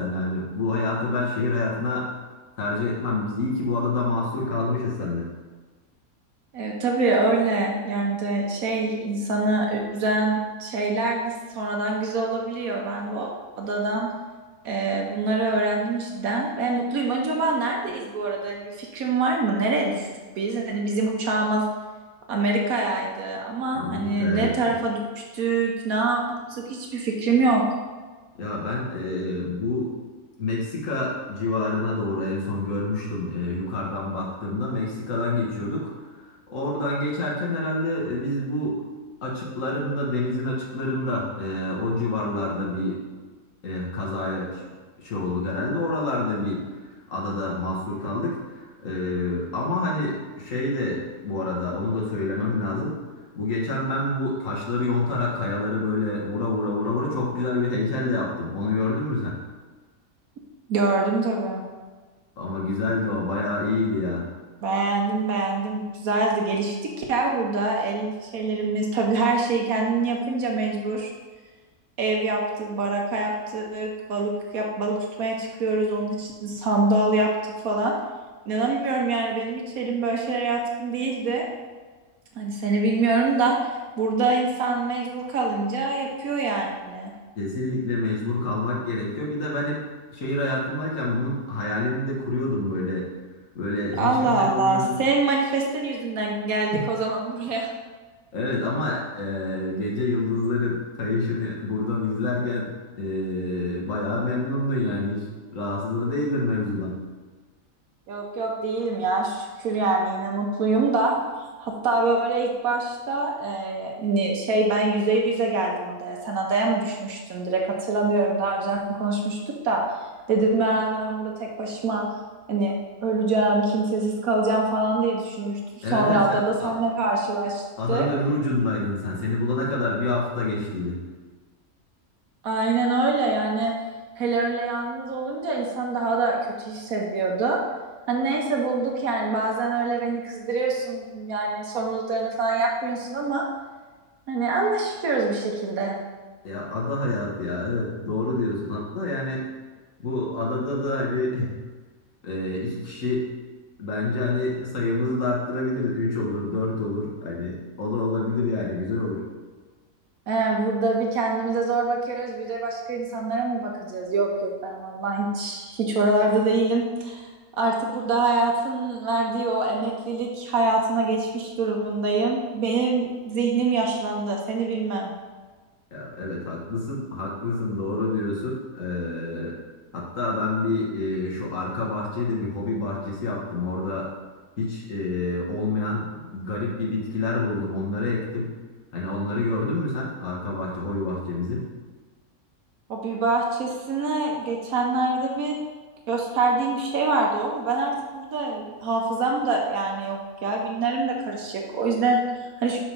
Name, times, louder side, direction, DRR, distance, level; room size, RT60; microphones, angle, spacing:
voice 1, 0.0-2.1 2.6-5.3 23.7-24.7 28.4-29.9 30.4-35.9 36.5-38.8 39.2-43.0 43.6-44.6 45.0-46.6 47.1-53.0 53.4-59.3 62.4-64.2 87.4-89.8 90.1-93.1 93.6-95.0 98.3-102.7 103.0-105.3 105.5-107.0 125.8-126.7 127.8-131.0 146.4-149.4 150.0-151.5 152.2-153.3 153.8-159.2 175.9-179.5 179.9-184.1 184.6-188.5 188.9-191.7, left 2 dB, 65° left, -3 dB, 1.7 m, -27 dB
voice 2, 6.5-14.1 14.6-20.1 20.4-21.6 22.3-26.2 26.5-27.6 60.7-61.6 64.6-71.1 72.0-77.3 77.6-77.9 78.5-81.5 82.3-83.5 84.0-87.1 94.0-97.7 108.1-111.2 111.6-119.4 119.6-119.8 120.3-122.1 122.5-122.7 123.0-128.1 132.4-133.7 134.2-137.6 138.1-143.4 144.3-145.9 160.3-167.3 167.6-175.1 192.9-195.5 196.1-202.8, right 3 dB, 85° right, 0 dB, 1.3 m, -25 dB
6.0 x 3.3 x 5.3 m, 1.4 s
omnidirectional pair, 1.5 m